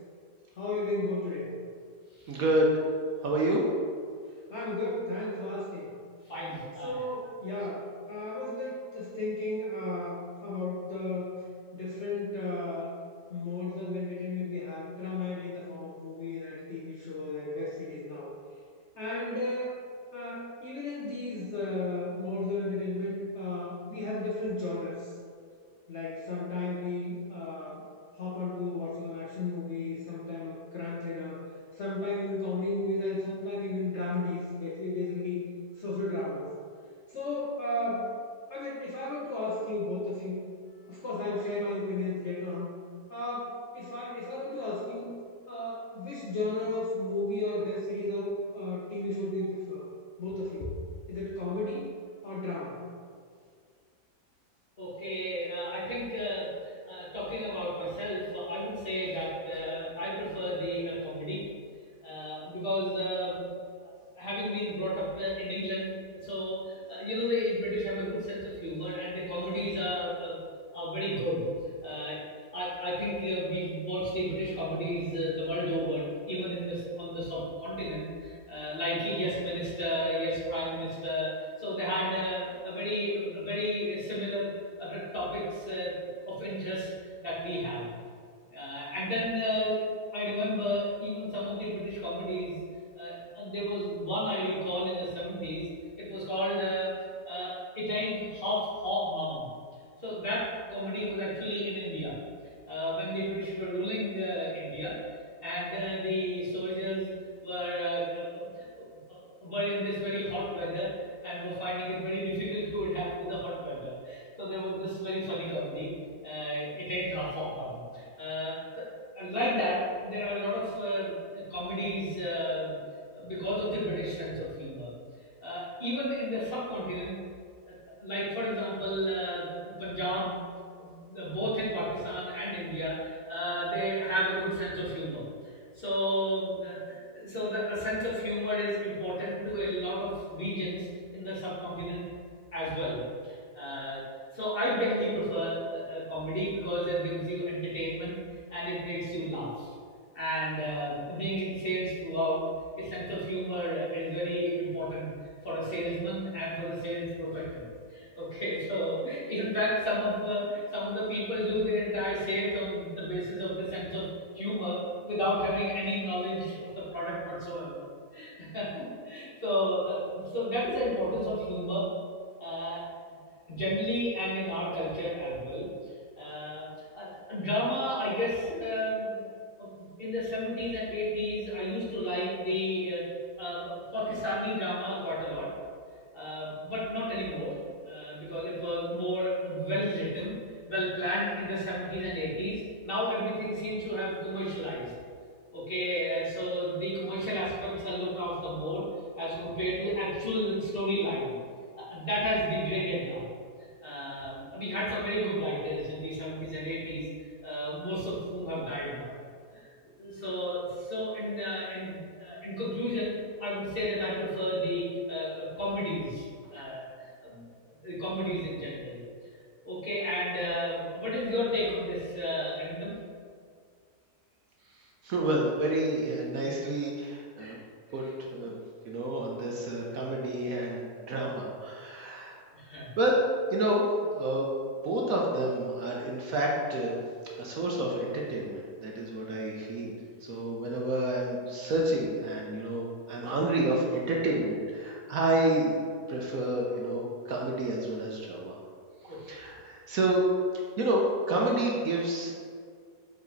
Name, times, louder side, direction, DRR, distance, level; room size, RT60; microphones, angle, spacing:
voice 1, 0.5-1.5 4.5-5.9 6.8-11.3 11.7-12.9 13.3-18.3 18.9-19.8 20.1-25.1 25.9-27.8 28.1-31.4 31.7-35.4 35.8-36.6 37.1-38.1 38.5-40.4 40.9-42.7 43.1-45.1 45.5-49.9 50.2-50.8 51.1-51.9 52.2-52.8 176.3-176.4, left 2 dB, 50° left, -6 dB, 1.0 m, -34 dB
voice 2, 2.3-2.7 3.2-3.6 225.0-227.6 227.9-228.6 228.8-232.4 233.0-233.2 233.5-234.5 234.8-237.0 237.4-239.9 240.2-245.8 246.1-248.6 249.0-250.2 250.8-252.3, right 1 dB, 65° right, -1 dB, 1.1 m, -29 dB
voice 3, 6.3-7.0 54.8-61.4 62.0-63.4 64.2-65.9 66.2-70.4 70.7-71.5 71.8-72.2 72.5-81.3 81.6-84.5 84.8-85.9 86.3-86.9 87.2-87.9 88.5-92.6 93.0-95.7 96.0-96.9 97.2-99.5 100.0-102.2 102.7-105.0 105.4-107.1 107.4-108.5 108.8-115.9 116.2-122.8 123.1-124.9 125.4-127.1 127.7-127.8 128.0-130.4 130.8-140.9 141.1-142.0 142.5-144.0 144.3-148.2 148.5-149.7 150.1-152.4 152.8-155.1 155.4-164.1 164.3-167.8 168.1-171.9 172.4-172.8 173.5-175.7 176.2-179.7 180.0-183.1 183.4-185.5 186.1-187.5 187.8-190.4 190.7-194.9 195.5-198.8 199.2-201.4 201.7-203.3 203.8-207.1 207.4-209.2 209.5-209.7 210.0-213.1 213.4-219.0 219.6-222.9 227.4-227.6 232.5-232.9 249.1-249.3, equal, 35° left, -8 dB, 1.9 m, -32 dB
5.2 x 5.1 x 3.9 m, 2.1 s
omnidirectional pair, 1.8 m